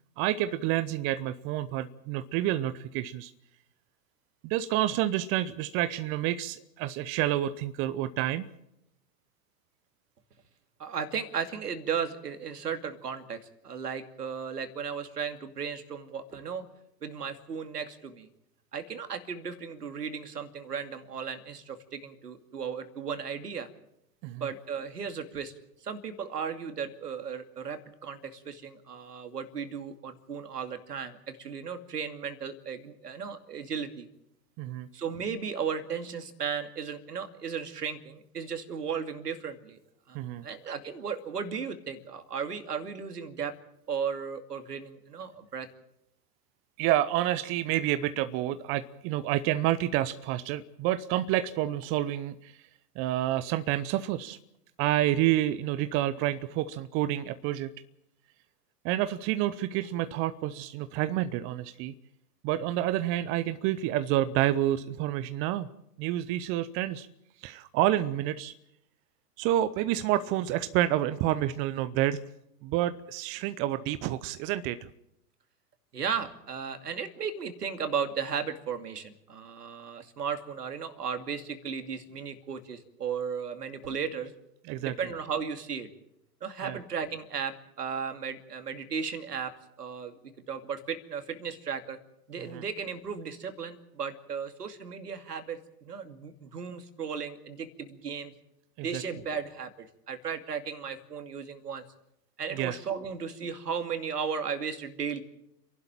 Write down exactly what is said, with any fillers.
I kept glancing at my phone for you know, trivial notifications. Does constant distract, distraction you know, makes us a shallower thinker over time? I think I think it does in, in certain contexts. Uh, like uh, like when I was trying to brainstorm, what, you know, with my phone next to me, I you know I keep drifting to reading something random online instead of sticking to to our to one idea. But uh, here's a twist. Some people argue that uh, uh, rapid context switching, uh, what we do on phone all the time, actually you know train mental uh, you know agility. Mhm. So maybe our attention span isn't you know isn't shrinking, it's just evolving differently. Uh, Mhm. and again, what what do you think? Uh, are we are we losing depth or or gaining you know breadth? Yeah, honestly, maybe a bit of both. I, you know, I can multitask faster, but complex problem solving uh, sometimes suffers. I re, you know, recall trying to focus on coding a project, and after three notifications, my thought process, you know, fragmented. Honestly, but on the other hand, I can quickly absorb diverse information now, news, research, trends, all in minutes. So maybe smartphones expand our informational, you know, breadth, but shrink our deep hooks, isn't it? Yeah, uh, and it make me think about the habit formation. Uh, smartphone are you know are basically these mini coaches or uh, manipulators, Exactly. depending on how you see it. You know, Yeah. habit tracking app, uh, med- uh, meditation apps. Uh, we could talk about fit, uh, fitness tracker. They, they can improve discipline, but uh, social media habits, you know, do- doom scrolling, addictive games, they shape Exactly. bad habits. I tried tracking my phone using once, and it was Yeah. shocking to see how many hours I wasted daily.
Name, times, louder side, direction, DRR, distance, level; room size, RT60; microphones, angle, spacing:
voice 1, 0.2-3.3 4.4-8.5 24.2-24.5 34.6-34.9 40.1-40.5 46.8-52.6 53.0-54.4 54.8-57.7 58.8-61.9 62.4-65.7 66.0-67.1 67.4-68.5 69.4-72.2 72.6-74.9 84.6-84.9 86.6-86.8 92.4-92.6 98.8-99.0 102.5-102.7, right 13 dB, 25° right, 13 dB, 0.7 m, -29 dB
voice 2, 10.8-16.6 17.0-18.3 18.7-23.7 24.4-25.5 25.8-34.1 34.9-39.8 40.1-43.6 43.9-45.7 75.9-84.3 84.8-85.9 86.4-89.5 89.8-90.2 90.5-92.0 92.3-98.3 98.8-101.8 102.4-105.2, right 6 dB, 75° right, 8 dB, 2.6 m, -35 dB
29.5 x 12.0 x 8.9 m, 0.81 s
figure-of-eight pair, 100°, 48 cm